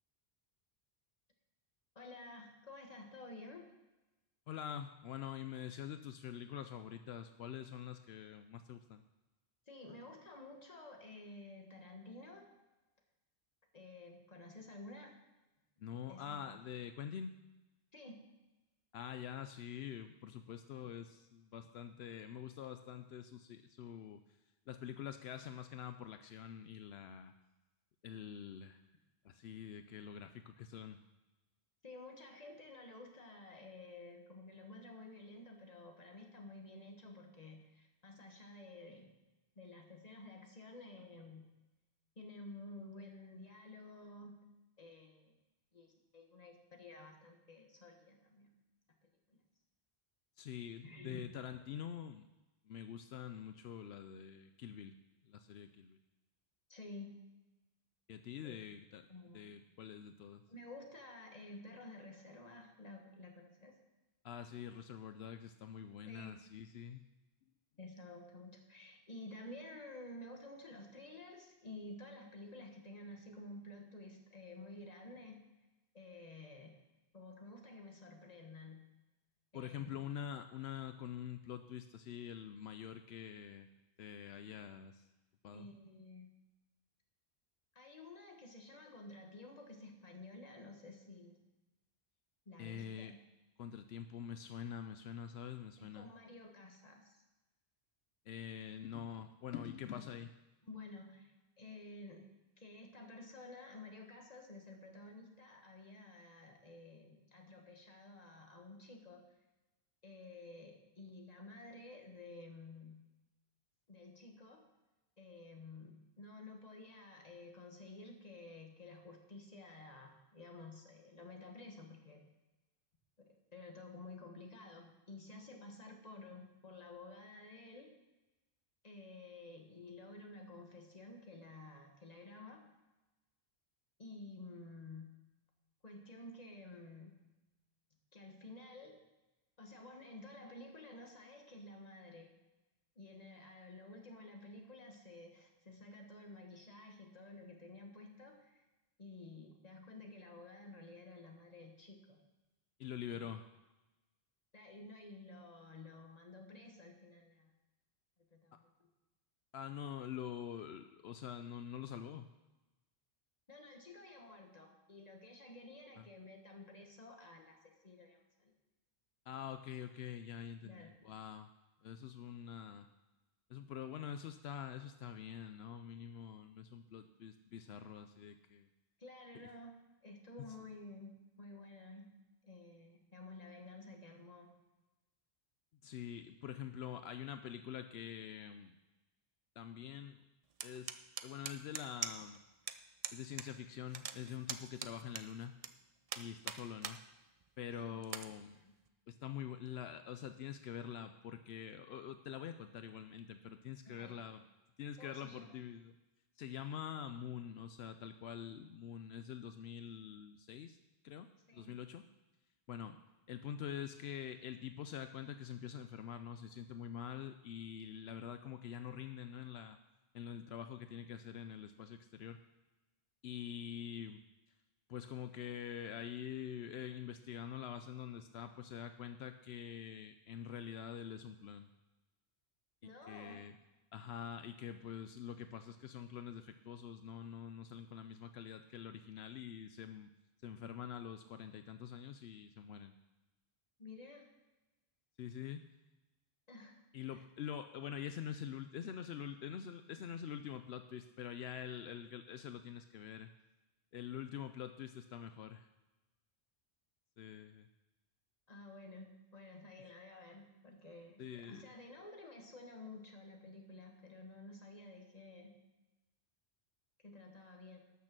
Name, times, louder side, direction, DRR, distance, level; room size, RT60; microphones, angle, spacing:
voice 1, 1.9-3.6 9.7-12.5 13.7-15.2 16.1-16.5 17.9-18.2 31.8-39.1 39.5-41.4 42.2-44.4 44.8-45.4 45.7-48.5 49.0-49.4 50.8-51.2 56.7-57.1 58.4-58.6 59.1-59.5 60.5-63.7 66.1-66.3 67.8-75.4 75.9-76.8 77.1-78.9 79.5-79.9 85.5-86.3 87.7-91.4 92.4-93.2 95.8-97.2 100.7-102.2 102.6-109.2 110.0-113.0 113.9-114.6 115.2-122.2 123.2-127.9 128.8-132.6 134.0-135.1 135.8-137.2 138.1-139.0 139.6-142.3 142.9-148.6 149.0-152.2 153.1-153.3 154.5-157.5 158.3-158.7 163.5-168.5 170.6-170.9 179.0-179.7 180.0-182.1 182.4-184.6 197.8-198.0 198.6-198.7 203.9-204.2 205.0-205.5 211.5-211.7 232.8-233.4 243.8-244.3 246.5-246.8 247.1-247.2 258.5-265.5 267.0-267.8, left 2 dB, 40° left, 2 dB, 1.6 m, -52 dB
voice 2, 4.5-9.0 15.8-17.4 18.9-24.2 24.7-27.3 28.0-28.8 29.2-31.0 50.4-52.3 52.6-55.0 55.2-56.0 58.1-59.1 59.3-60.4 64.2-67.0 79.5-83.7 84.0-85.1 85.4-85.7 92.6-93.1 93.6-96.1 98.3-100.3 152.8-153.5 159.5-162.3 166.0-166.1 169.3-171.5 171.8-172.9 173.5-178.7 185.8-188.8 189.6-190.2 190.6-192.4 193.1-195.6 196.2-197.0 197.6-198.6 199.1-204.4 204.8-206.0 206.4-210.8 211.0-211.3 211.5-212.0 212.7-213.0 213.3-219.8 220.1-222.4 223.2-224.2 224.9-231.7 233.1-233.5 233.9-240.1 240.4-242.9 245.2-245.7 246.9-253.3 253.9-255.7 257.2-257.7 261.2-261.7, left 9 dB, 80° left, 9 dB, 0.8 m, -46 dB
sound 1, 190.6-192.4 192.7-192.8 193.0-193.5 193.7-195.7 196.1-197.0 197.4-197.5 198.0-198.3, right 7 dB, 45° right, 0.5 m, -42 dB
12.5 x 6.5 x 6.0 m, 1.0 s
omnidirectional pair, 1.0 m